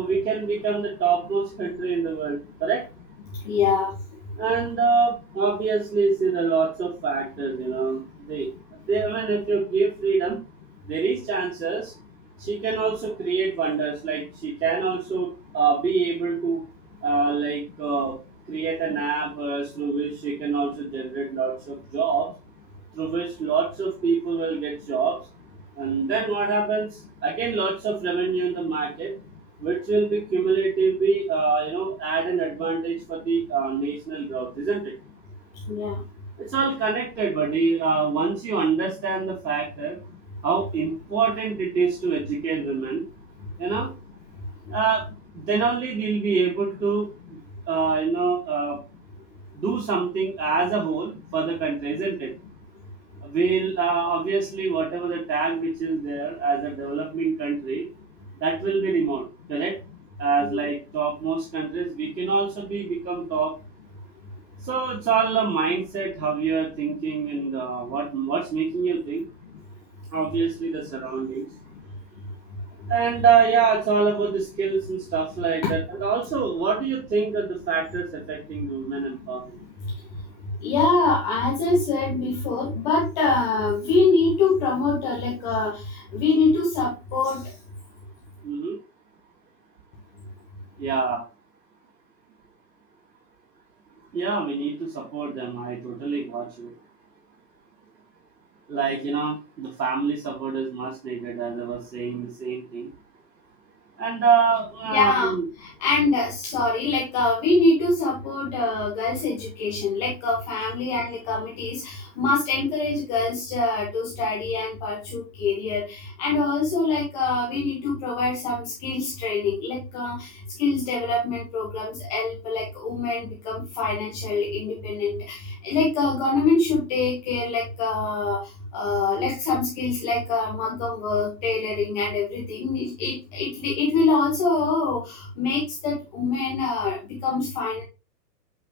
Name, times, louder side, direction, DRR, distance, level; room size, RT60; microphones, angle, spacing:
voice 1, 0.0-2.8 4.4-8.5 8.9-10.4 10.9-11.9 12.4-15.3 15.5-16.6 17.0-18.2 18.5-22.3 23.0-25.2 25.8-26.9 27.2-29.1 29.6-34.9 36.4-40.0 40.4-43.0 43.6-43.9 44.7-45.0 45.3-47.4 47.7-48.8 49.6-52.3 53.2-57.8 58.4-59.2 59.5-59.8 60.2-63.5 64.6-69.2 70.1-71.4 72.9-79.5 88.4-88.8 90.8-91.2 94.1-96.7 98.7-102.9 104.0-105.4 110.5-110.7 111.1-111.2, right 5 dB, 85° right, -2 dB, 2.3 m, -25 dB
voice 2, 3.4-3.9 35.7-36.0 80.6-87.4 104.9-105.3 105.6-120.3 120.6-128.4 128.7-137.8, left 3 dB, 25° left, -4 dB, 1.6 m, -24 dB
8.1 x 4.2 x 3.1 m, 0.29 s
hypercardioid pair, 160°, 50 cm